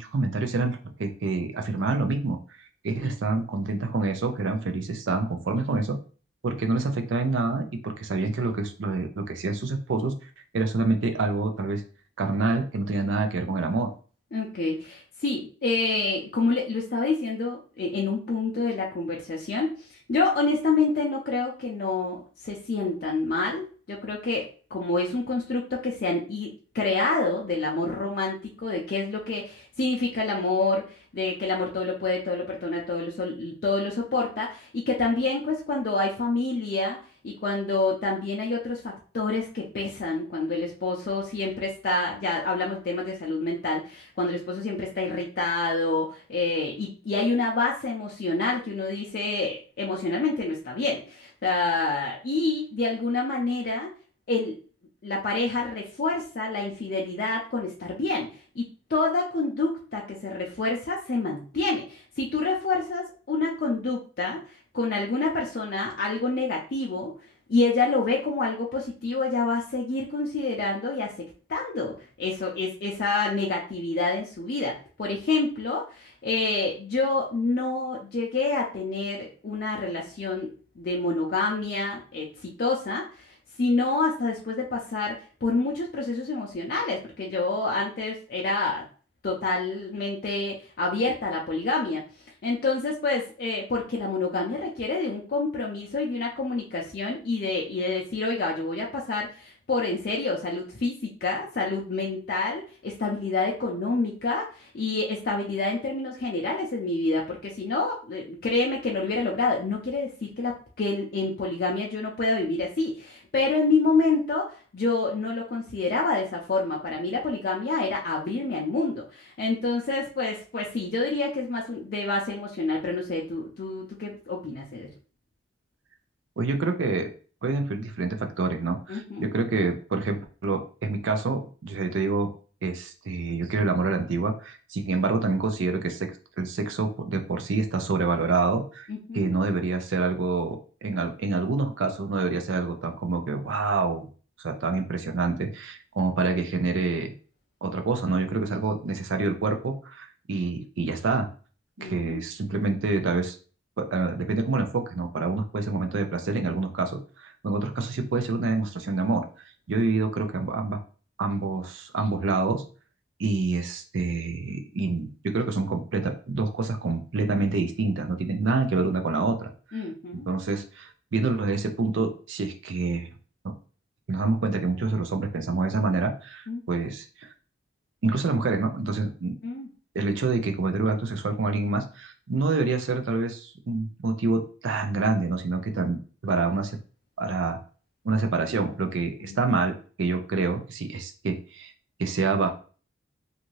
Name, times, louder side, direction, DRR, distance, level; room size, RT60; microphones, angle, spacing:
voice 1, 0.0-2.4 2.8-6.0 6.4-10.1 10.5-11.8 12.2-13.9 126.4-127.1 127.4-132.3 132.6-136.1 136.4-138.9 139.1-144.0 144.4-147.1 147.6-151.3 151.8-153.4 153.8-159.2 159.7-160.8 161.2-162.6 163.2-169.8 170.1-173.1 173.4-173.5 174.1-177.3 178.0-179.3 179.9-186.8 187.2-187.6 188.0-191.7 192.0-192.5, right 3 dB, 80° right, 6 dB, 0.5 m, -27 dB
voice 2, 14.3-19.7 20.1-24.4 24.7-26.5 26.7-37.0 37.2-53.9 54.3-54.5 55.0-58.3 58.6-64.4 64.7-67.1 67.5-71.1 71.5-74.7 75.0-80.5 80.8-83.3 83.6-85.1 85.4-88.8 89.2-92.0 92.4-124.9 128.9-129.3 138.9-139.3 151.8-152.2 159.8-159.9 169.7-170.3 176.5-176.6 179.4-179.7 189.2-189.4, left 3 dB, 50° left, -2 dB, 0.4 m, -27 dB
2.6 x 2.5 x 3.0 m, 0.38 s
head